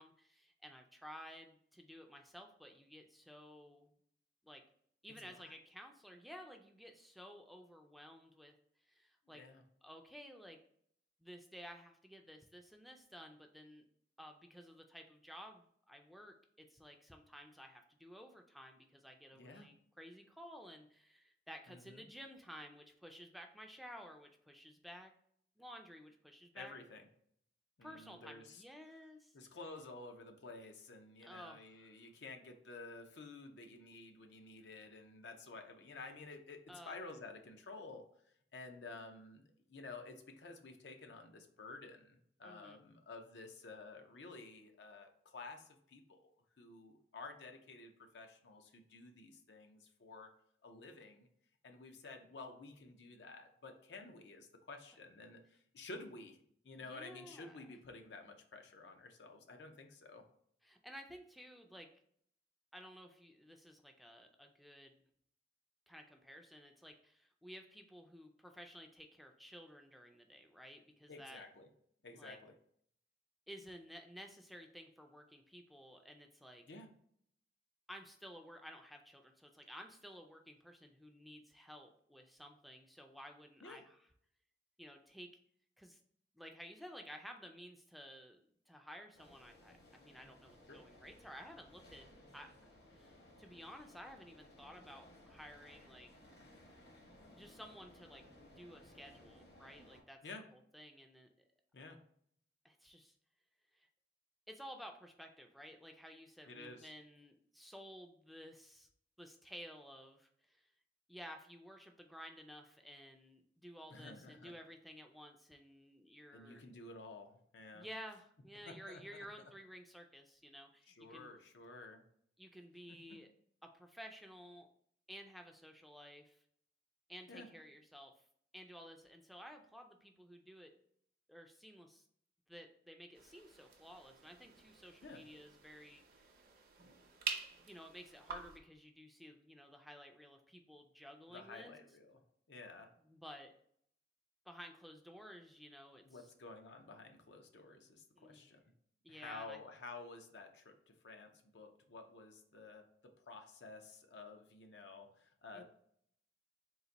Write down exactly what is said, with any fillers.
and I've tried to do it myself, but you get so, like, even as, like, a counselor yeah, like, you get so overwhelmed with, like, Yeah. okay, like, this day I have to get this, this, and this done, but then, uh, because of the type of job I work, it's like sometimes I have to do overtime because I get a Yeah. really crazy call, and that cuts into Mhm. gym time, which pushes back my shower, which pushes back laundry, which pushes back Everything. personal Mm, time. there's Yes. there's clothes all over the place, and, you know, you Ugh. you can't get the food that you need when you need it, and that's why I mean, you know, I mean, it it it Ugh. spirals out of control, and, um, you know, it's because we've taken on this burden, Mhm. um, of this, uh, really, uh, class of people who are dedicated professionals who do these things for a living, and we've said, "Well, we can do that," but can we is the question, and should we? You know what I mean? Should we Yeah. be putting that much pressure on ourselves? I don't think so. And I think too, like, I don't know if you this is like a a good kinda comparison, it's like, we have people who professionally take care of children during the day, right? Because that, Exactly. like, Exactly. is a ne necessary thing for working people, and it's like Yeah. I'm still a wor I don't have children, so it's like, I'm still a working person who needs help with something, so why wouldn't I, Yeah. you know, take 'cause, like how you said, like, I have the means to to hire someone, I I I mean, I don't know what the Sure. going rates are, I haven't looked at I to be honest, I haven't even thought about hiring, like just someone to, like, do a schedule, right? Like, that's the Yeah. whole thing, and then, eh, um, Yeah. it's just it's all about perspective, right? Like how you said, It we've is. been sold this this tale of, yeah, if you worship the grind enough and do all this and do everything at once and And you can you're do it all. Yeah. Yeah, yeah, you're you're your own three-ring circus, you know? You can Sure, sure. you can be a professional and have a social life and take Yeah. care of yourself and do all this, and so I applaud the people who do it or seamless that they make it seem so flawless, and I think too social Yeah. media is very you know, it makes it harder because you do see, you know, the highlight reel of people The juggling this highlight reel. Yeah. but behind closed doors, you know, What's it's going on behind closed doors is the Mm. question. Yeah, and I How how was that trip to France booked? What was the the process of, you know, uh Mm.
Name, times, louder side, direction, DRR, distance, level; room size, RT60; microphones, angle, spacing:
voice 1, 0.0-3.9 4.4-4.6 5.0-8.6 8.9-9.4 9.8-10.6 11.2-13.8 14.2-25.1 25.6-26.7 27.8-29.4 31.2-31.9 36.7-36.9 42.4-42.8 56.8-57.6 60.6-61.9 62.7-65.0 65.9-71.4 72.1-72.4 73.5-76.6 77.9-84.0 84.8-85.3 85.8-86.0 86.3-96.3 97.3-101.3 102.6-103.1 103.7-103.9 104.5-108.9 109.2-110.7 111.1-116.6 117.7-121.3 122.4-123.3 123.6-124.7 125.1-126.4 127.1-128.1 128.5-130.7 131.3-132.0 132.5-136.3 137.6-141.7 143.1-143.5 144.5-146.3 148.2-148.5 149.0-149.6 155.5-155.6, equal, ahead, 3 dB, 0.3 m, -54 dB
voice 2, 5.2-5.5 9.3-9.6 19.3-19.7 21.7-22.0 26.5-27.1 27.8-28.6 29.3-38.0 38.5-50.3 50.6-51.3 51.6-56.4 56.6-60.2 71.1-71.7 72.0-72.5 76.7-76.9 83.6-83.8 90.7-90.8 100.2-100.4 101.7-102.0 106.5-106.9 113.9-114.5 116.3-117.9 118.7-119.3 120.9-122.0 127.3-127.5 135.0-135.2 141.3-142.2 142.5-142.9 146.0-148.6 149.1-152.8 153.2-155.6, left 3 dB, 80° left, 5 dB, 0.6 m, -52 dB
sound 1, 89.1-100.0, left 1 dB, 65° left, 1.1 m, -61 dB
sound 2, 133.1-138.6, right 5 dB, 55° right, 0.6 m, -47 dB
3.9 x 2.5 x 4.0 m, 0.65 s
head